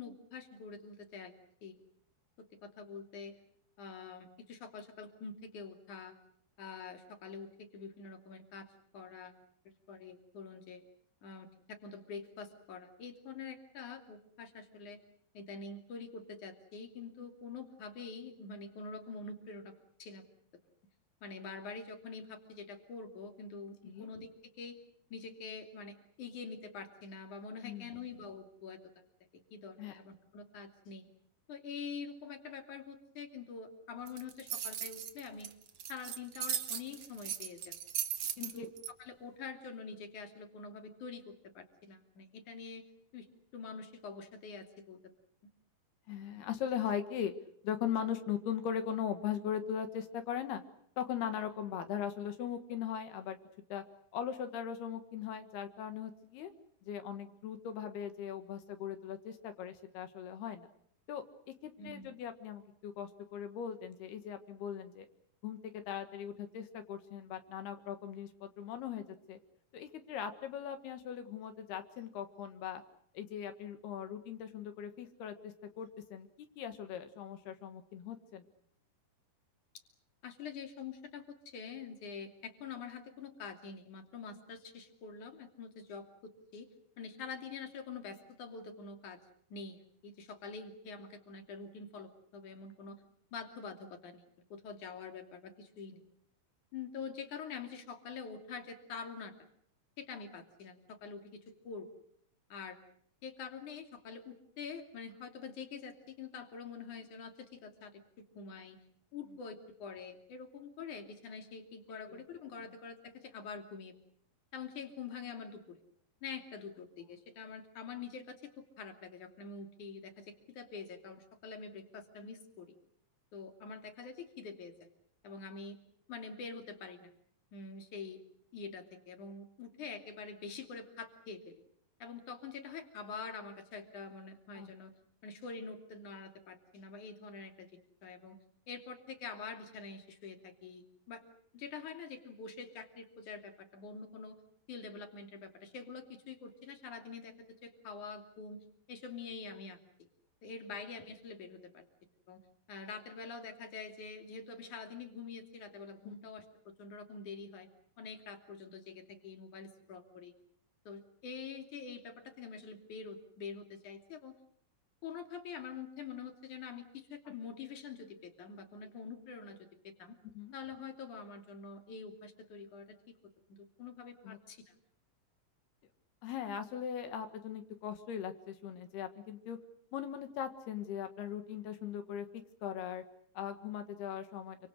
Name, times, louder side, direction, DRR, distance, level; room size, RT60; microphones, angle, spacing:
voice 1, 0.0-1.3 1.6-1.8 2.4-3.3 3.8-6.2 6.6-9.3 9.7-10.8 11.2-15.0 15.3-19.7 20.0-20.2 21.2-24.8 25.1-28.8 29.3-31.1 31.5-35.5 35.9-37.8 38.4-38.7 39.0-42.9 43.1-43.3 43.5-45.0 61.8-62.1 80.2-86.7 87.0-89.2 89.5-93.0 93.3-94.2 94.5-96.0 96.7-99.3 100.0-101.9 102.5-102.8 103.2-108.0 108.4-108.8 109.1-114.0 114.5-115.8 116.2-122.8 123.3-124.9 125.2-125.8 126.1-127.1 127.5-128.2 128.5-131.6 132.0-134.9 135.2-138.4 138.7-141.2 141.5-144.4 144.7-149.8 150.4-151.8 152.3-152.4 152.7-157.7 158.0-160.3 160.9-164.3 165.0-170.2 170.5-173.0 173.5-174.6, left 5 dB, 50° left, 5 dB, 4.1 m, -46 dB
voice 2, 27.6-28.0 29.8-30.0 38.4-38.7 46.1-47.3 47.6-50.6 51.0-53.4 53.7-53.8 54.1-56.5 56.9-60.7 61.1-61.2 61.6-65.1 65.4-69.4 69.7-72.8 73.2-76.3 76.6-78.4 111.9-112.2 134.5-134.7 156.0-156.2 167.3-167.4 170.4-170.5 174.2-174.4 176.2-179.6 179.9-183.0 183.4-184.6, left 9 dB, 75° left, 8 dB, 3.5 m, -39 dB
keys jingling, 34.1-38.9, right 9 dB, 55° right, 2.0 m, -38 dB
29.0 x 26.0 x 6.5 m, 0.66 s
omnidirectional pair, 4.6 m